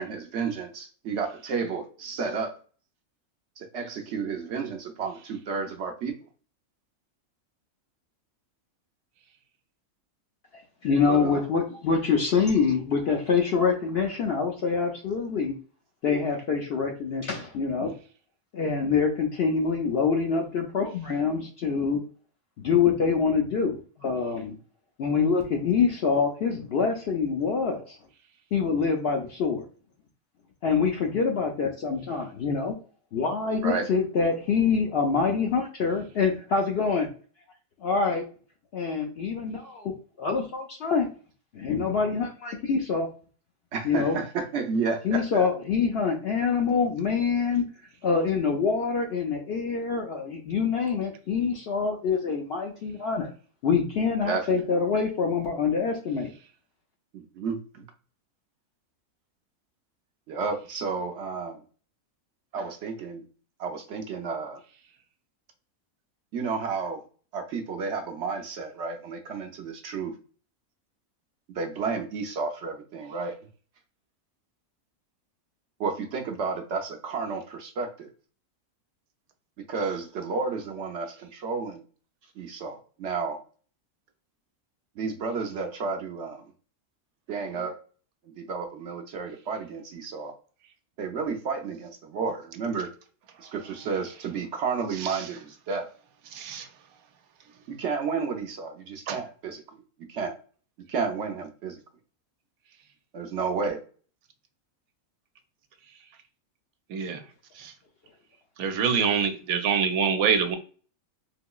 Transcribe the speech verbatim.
and his vengeance, he got the table set up to execute his vengeance upon the two-thirds of our people. You know, with what, what you're seeing, with that facial recognition, I would say absolutely they have facial recognition, you know, and they're continually loading up their programs to do what they want to do. Um, when we look at Esau, his blessing was he would live by the sword. And we forget about that sometimes, you know. Why right. is it that he, a mighty hunter, and how's it going? All right. And even though other folks hunt, ain't nobody hunt like Esau. You know, yeah. Esau, he hunt animal, man, uh, in the water, in the air, uh, you name it. Esau is a mighty hunter. We cannot That's take that away from him or underestimate. Mm-hmm. Yep. So um, I was thinking, I was thinking, uh, you know how our people, they have a mindset, right? When they come into this truth, they blame Esau for everything, right? Well, if you think about it, that's a carnal perspective, because the Lord is the one that's controlling Esau. Now, these brothers that try to um, gang up and develop a military to fight against Esau, they're really fighting against the Lord. Remember, the scripture says to be carnally minded is death. You can't win with Esau. You just can't physically. You can't. You can't win him physically. There's no way. Yeah. There's really only there's only one way to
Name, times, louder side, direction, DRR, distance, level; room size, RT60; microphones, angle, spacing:
voice 1, 0.0-2.6 3.6-6.1 11.1-11.4 33.6-33.8 43.7-45.5 54.2-54.7 57.1-57.8 60.3-61.6 62.5-63.3 63.6-64.6 66.3-67.0 67.3-70.2 71.5-73.3 75.8-78.1 79.7-81.8 82.4-83.4 85.0-86.4 87.3-87.8 88.3-90.3 91.0-92.9 93.4-95.9 97.7-99.6 100.1-100.3 100.9-101.8 103.1-103.8, right 5 dB, 65° right, 3 dB, 0.8 m, -31 dB
voice 2, 10.8-15.5 16.0-17.9 18.5-22.0 22.6-24.5 25.0-28.0 28.5-29.7 30.6-32.8 33.1-37.1 37.8-38.2 38.7-41.1 41.5-43.1 43.8-44.2 45.0-47.6 48.0-53.3 53.6-56.3, left 5 dB, 65° left, 2 dB, 0.6 m, -25 dB
voice 3, 96.3-96.7 99.1-99.2 106.9-107.2 107.6-107.7 108.6-110.6, right 6 dB, 80° right, 6 dB, 1.1 m, -25 dB
3.8 x 2.8 x 2.2 m, 0.39 s
omnidirectional pair, 1.5 m